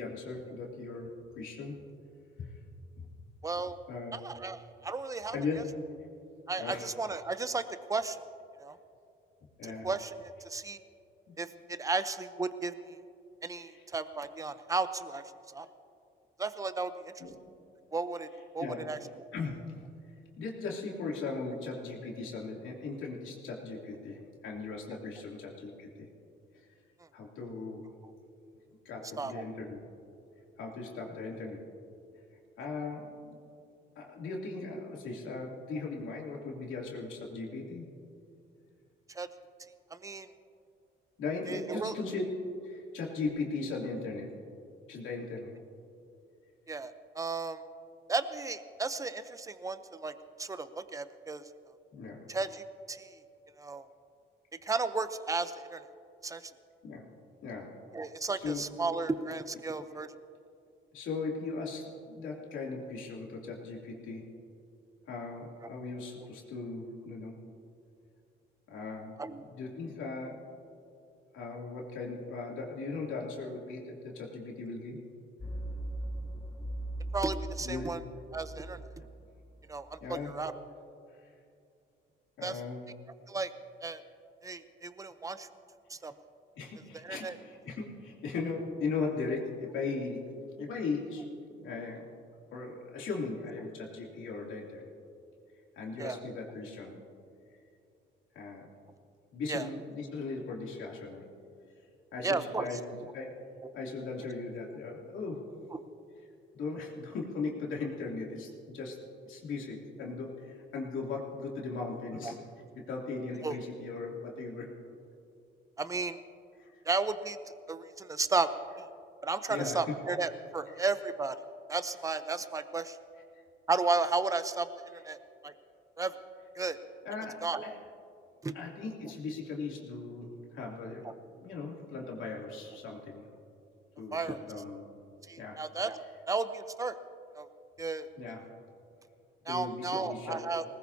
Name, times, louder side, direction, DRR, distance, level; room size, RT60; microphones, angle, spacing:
voice 1, 0.0-1.8 2.4-2.5 3.0-3.1 3.9-4.2 5.3-5.8 6.6-6.9 9.6-9.9 11.3-11.4 13.6-13.8 17.2-17.4 18.6-18.9 19.3-19.8 20.4-26.1 27.1-27.9 28.8-29.8 30.6-31.7 32.6-33.4 34.0-37.9 41.2-42.2 42.6-44.3 44.9-45.5 51.9-52.2 56.8-57.0 57.4-57.8 58.4-58.6 60.9-64.3 65.1-67.3 68.7-70.4 71.3-75.0 77.6-78.0 78.9-79.0 80.0-80.4 82.4-82.8 86.6-90.3 90.6-92.1 92.5-94.9 95.8-97.0 98.3-98.7 99.3-101.2 102.1-103.4 103.7-105.5 106.5-112.4 112.7-114.8 116.6-116.7 119.5-119.8 120.7-120.8 127.0-127.8 128.5-133.2 134.0-134.8 135.4-135.6 138.2-138.4 139.5-140.4, left 4 dB, 80° left, -2 dB, 2.9 m, -38 dB
voice 2, 3.4-3.8 4.1-5.4 6.5-7.6 7.9-8.2 8.6-8.8 9.6-10.8 11.4-13.0 13.4-15.2 15.5-15.7 16.4-17.2 17.9-18.3 18.5-19.0 29.2-29.4 39.1-39.3 39.9-40.3 41.5-41.9 46.7-47.6 48.1-50.1 50.4-51.4 52.3-53.2 53.6-53.9 54.6-55.8 56.2-56.5 57.9-60.1 69.2-69.4 77.1-78.0 78.3-78.8 79.7-80.6 82.4-82.6 83.3-83.5 83.8-84.0 84.4-85.5 85.9-86.1 86.9-87.4 96.0-96.2 99.5-99.7 102.2-102.7 105.7-105.8 112.2-112.3 113.4-113.6 115.8-116.2 116.9-117.4 117.7-118.5 118.8-118.9 119.2-121.4 121.7-123.0 123.7-124.7 124.9-125.2 125.4-125.5 126.0-126.1 126.5-126.8 127.4-127.8 128.4-128.5 131.0-131.1 134.1-134.4 135.3-137.0 137.3-137.5 137.8-138.1 139.5-140.6, right 3 dB, 15° right, 11 dB, 0.7 m, -34 dB
sound 1, 75.4-80.2, right 1 dB, 20° left, 1.0 m, -40 dB
20.0 x 19.0 x 2.8 m, 2.5 s
cardioid pair, 90°, 20 cm